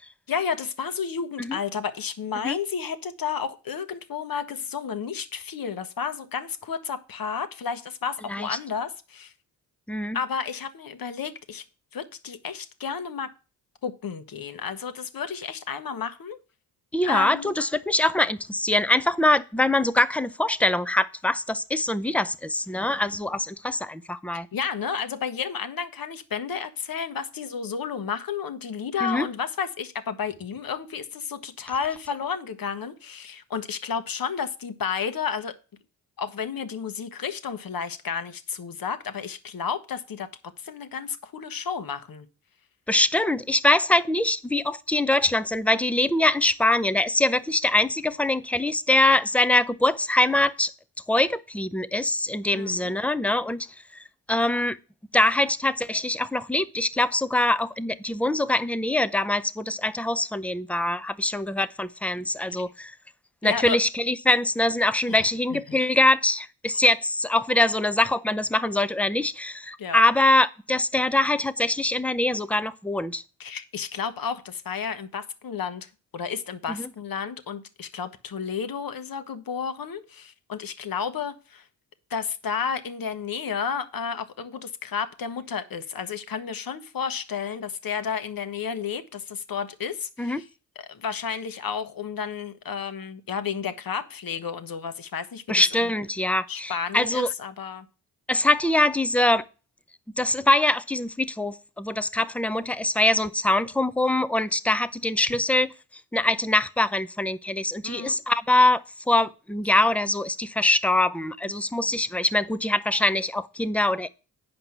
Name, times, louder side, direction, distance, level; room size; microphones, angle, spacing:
voice 1, 0.3-9.3 10.1-11.6 11.9-13.3 13.8-16.4 17.0-17.5 24.3-35.5 36.2-40.3 40.6-42.3 52.5-52.9 62.6-62.7 63.4-63.8 65.1-65.3 65.5-65.8 69.8-70.0 73.4-81.6 82.1-90.5 90.9-95.6 96.5-97.9 107.8-108.2, left 6 dB, 50° left, 1.1 m, -32 dB
voice 2, 9.9-10.2 16.9-24.5 29.0-29.3 42.9-50.7 51.1-53.7 54.3-54.8 55.1-62.9 63.4-73.2 76.7-76.9 90.2-90.4 95.5-97.3 98.3-99.4 100.2-105.7 106.1-114.1, left 1 dB, 5° left, 0.5 m, -23 dB
8.8 x 5.2 x 5.9 m
hypercardioid pair, 45°, 45 cm